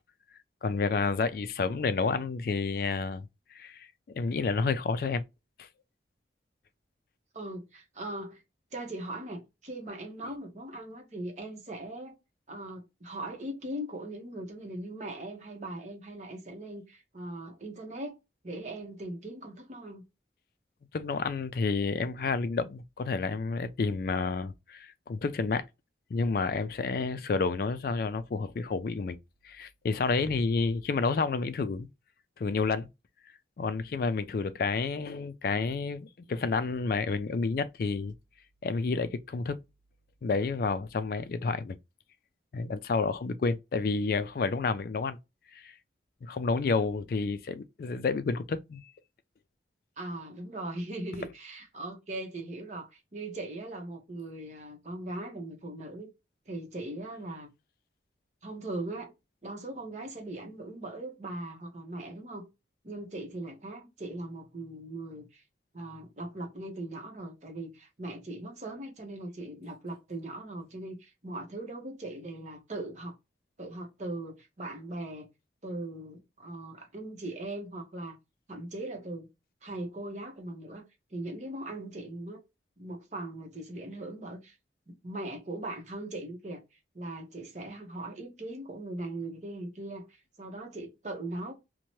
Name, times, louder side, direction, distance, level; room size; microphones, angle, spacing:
voice 1, 0.6-3.9 4.2-5.2 5.6-5.7 20.9-25.7 26.1-29.2 29.4-31.9 32.4-32.9 33.6-38.1 38.6-39.6 40.2-41.8 42.5-45.2 45.5-45.7 46.2-48.9, left 4 dB, 50° left, 0.3 m, -30 dB
voice 2, 7.3-8.4 8.7-12.2 12.5-18.2 18.4-20.0 50.0-56.1 56.5-57.5 58.4-59.1 59.4-62.5 62.8-65.4 65.7-73.2 73.6-75.3 75.6-78.2 78.5-79.3 79.6-80.8 81.1-82.4 82.8-84.6 84.9-86.6 86.9-91.5, right 1 dB, 40° right, 0.9 m, -40 dB
2.7 x 2.1 x 3.0 m
head